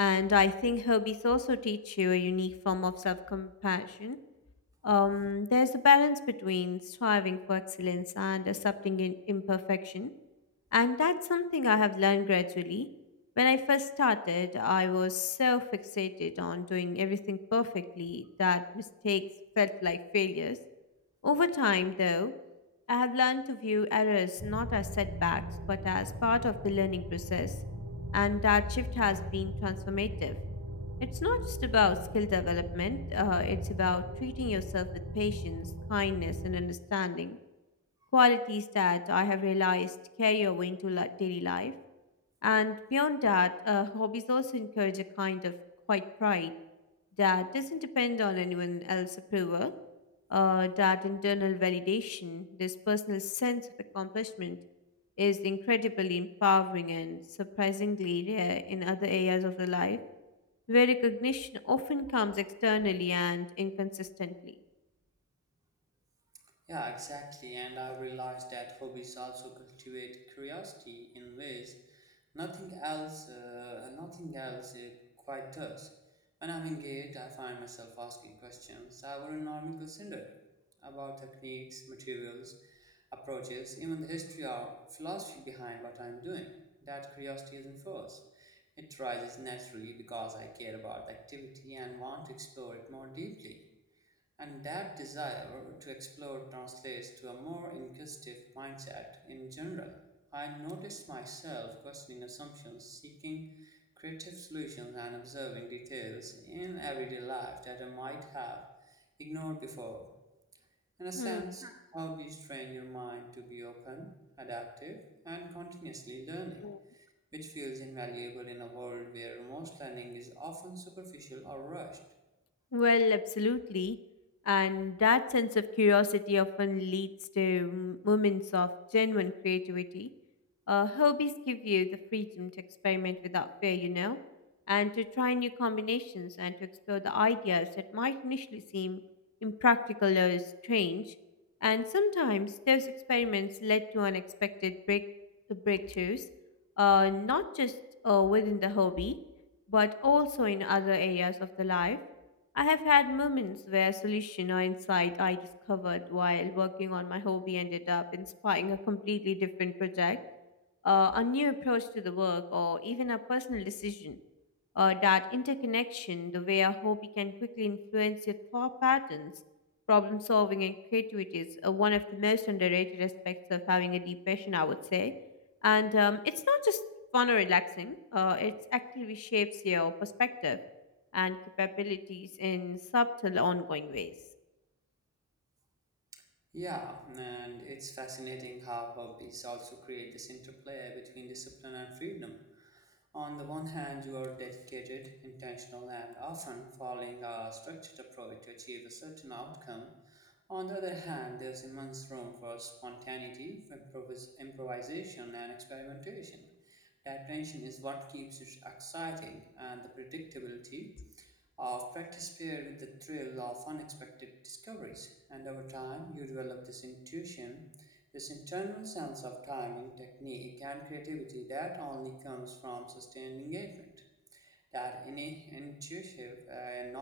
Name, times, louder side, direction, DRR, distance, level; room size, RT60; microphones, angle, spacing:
voice 1, 0.0-4.2 4.8-10.1 10.7-12.9 13.4-15.6 16.0-19.2 19.6-20.6 21.2-22.3 22.9-25.4 25.7-27.5 28.1-30.4 31.2-34.9 35.1-37.4 38.1-39.9 40.2-41.7 42.4-45.5 45.9-46.5 47.2-49.7 50.3-53.6 53.9-54.6 55.2-60.0 60.7-64.5 111.2-111.4 116.6-116.8 122.7-124.0 124.5-127.1 127.4-130.1 130.7-132.5 132.8-134.2 134.7-137.7 137.9-139.0 139.4-141.0 141.6-145.0 145.5-146.2 146.8-147.7 148.0-149.1 149.7-152.0 152.5-155.4 155.7-160.2 160.8-164.2 164.8-169.3 169.9-175.1 175.6-176.2 176.5-176.8 177.1-180.6 181.1-184.1, left 5 dB, 85° left, 14 dB, 0.8 m, -29 dB
sound 1, 24.4-36.6, equal, 80° right, 3.0 m, -39 dB
voice 2, 66.7-75.9 76.4-80.3 80.8-86.5 86.8-93.6 94.4-100.0 100.3-110.1 111.0-114.1 114.4-116.7 116.9-117.1 117.3-122.0 186.1-186.2 186.5-223.9 224.3-227.0, right 1 dB, 15° right, 3 dB, 2.3 m, -43 dB
16.5 x 8.9 x 9.3 m, 1.1 s
head